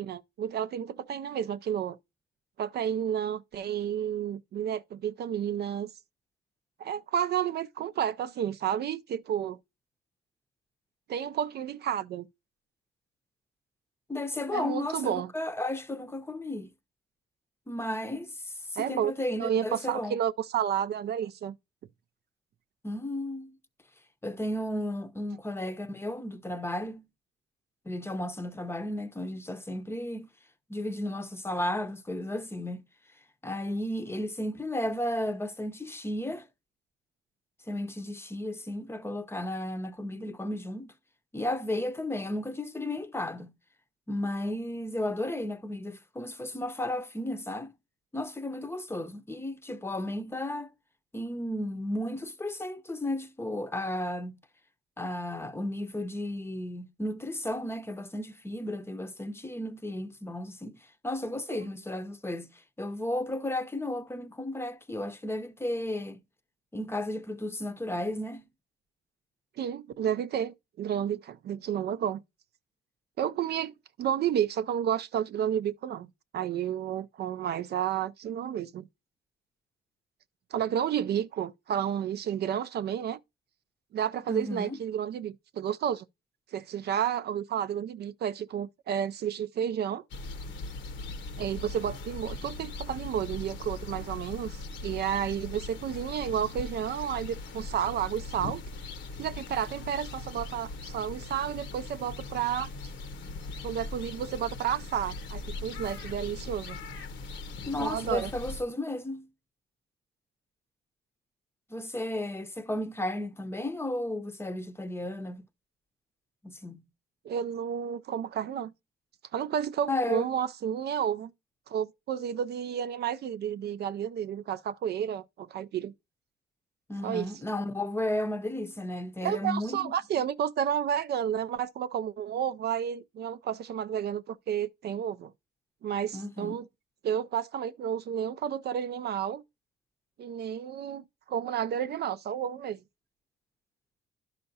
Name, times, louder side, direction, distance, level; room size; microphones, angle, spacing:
voice 1, 0.0-2.0 2.6-5.9 6.8-9.6 11.1-12.3 14.5-15.3 18.8-19.1 19.4-21.6 61.5-61.6 69.6-72.2 73.2-76.1 76.3-78.9 80.5-83.2 83.9-86.0 86.5-90.0 91.4-98.6 99.2-102.7 103.6-106.8 107.8-108.3 117.2-118.7 119.3-121.3 121.7-125.9 127.0-127.3 129.2-135.3 135.8-136.7 137.0-139.4 140.2-142.8, right 9 dB, 55° right, 0.4 m, -31 dB
voice 2, 14.1-16.7 17.7-20.2 22.8-23.5 24.2-27.1 27.8-30.3 30.7-32.8 33.4-36.5 37.7-40.9 41.3-43.5 44.1-47.7 48.1-50.7 51.1-54.3 55.0-66.2 66.7-68.4 84.3-84.8 107.7-109.3 111.7-115.4 116.4-116.8 119.9-120.3 126.9-129.9 136.1-136.5, left 1 dB, 10° left, 0.7 m, -34 dB
sound 1, 90.1-108.6, left 3 dB, 70° left, 0.9 m, -40 dB
11.0 x 5.7 x 2.7 m
cardioid pair, 90°, 20 cm